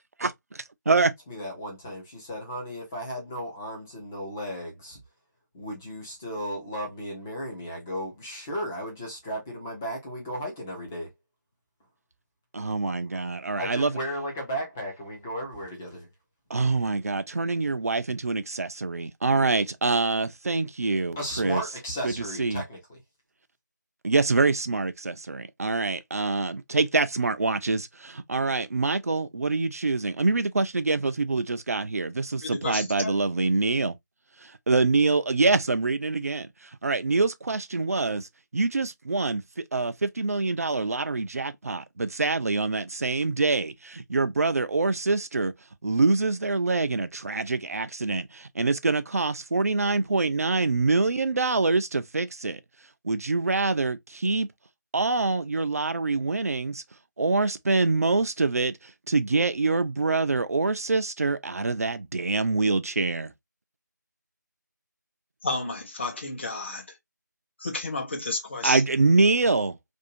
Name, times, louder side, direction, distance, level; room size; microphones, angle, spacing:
voice 1, 1.3-5.0 5.5-11.1 13.6-16.1 21.2-23.0, equal, 10° left, 0.5 m, -35 dB
voice 2, 12.5-14.0 16.5-21.6 22.0-22.6 24.0-33.9 34.4-38.3 38.5-45.5 45.8-52.6 53.0-54.5 54.9-56.8 57.2-63.3 68.6-69.8, right 3 dB, 55° right, 0.4 m, -25 dB
voice 3, 32.4-33.2 65.4-66.9 67.6-68.8, left 3 dB, 35° left, 0.8 m, -31 dB
2.6 x 2.3 x 2.7 m
figure-of-eight pair, 165°, 10 cm